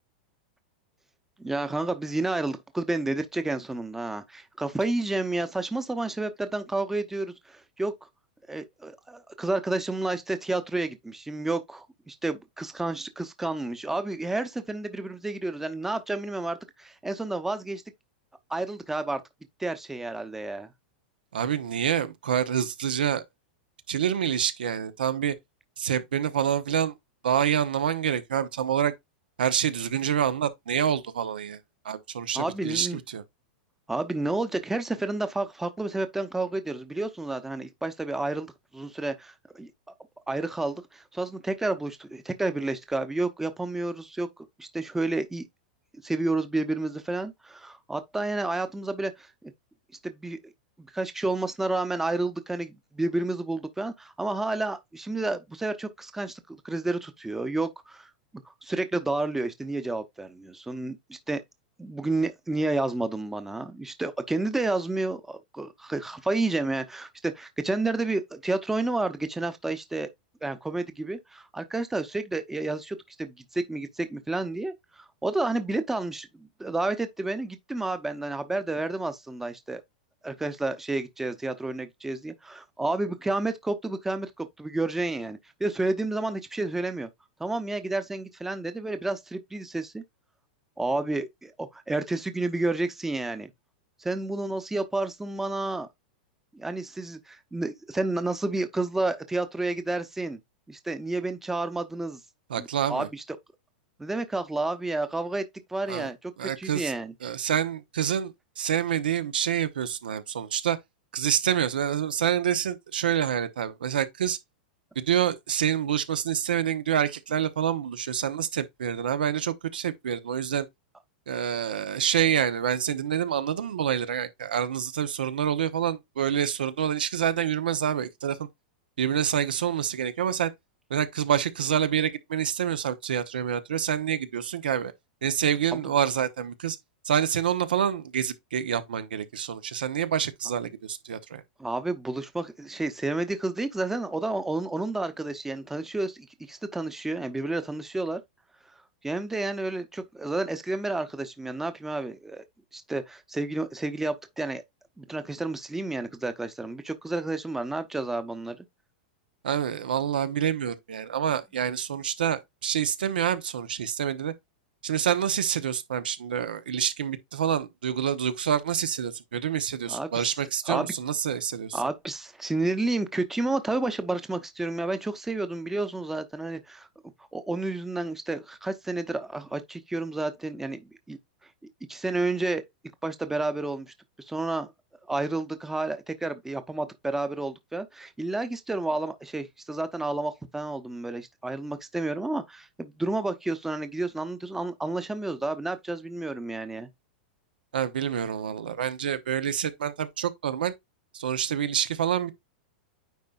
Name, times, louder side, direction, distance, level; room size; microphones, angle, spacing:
voice 1, 1.4-8.1 8.5-17.8 18.5-19.2 19.6-20.7 32.3-33.0 33.9-39.7 40.3-44.3 44.6-45.5 46.0-49.5 50.0-50.4 50.8-58.1 58.4-61.4 61.8-70.1 70.4-79.8 80.2-87.1 87.4-90.0 90.8-93.5 94.0-95.9 96.5-100.4 100.7-102.2 102.6-103.4 104.0-107.1 141.6-148.2 149.0-152.4 152.7-154.6 155.0-158.6 169.9-170.3 170.7-170.9 171.7-176.9 177.3-181.2 181.9-182.7 183.0-183.9 184.3-184.7 185.1-196.9, right 2 dB, 5° right, 0.8 m, -30 dB
voice 2, 21.3-23.2 23.9-25.3 25.8-26.9 27.2-28.9 29.4-31.6 31.8-33.2 102.5-103.1 105.9-106.1 106.4-106.9 107.2-110.8 111.1-114.4 115.0-120.7 121.3-128.5 129.0-130.5 130.9-134.9 135.2-136.8 137.1-141.4 159.4-164.3 164.8-171.8 197.7-200.7 201.1-202.3, right 9 dB, 90° right, 1.0 m, -27 dB
9.3 x 4.3 x 2.5 m
hypercardioid pair, 125°, 5 cm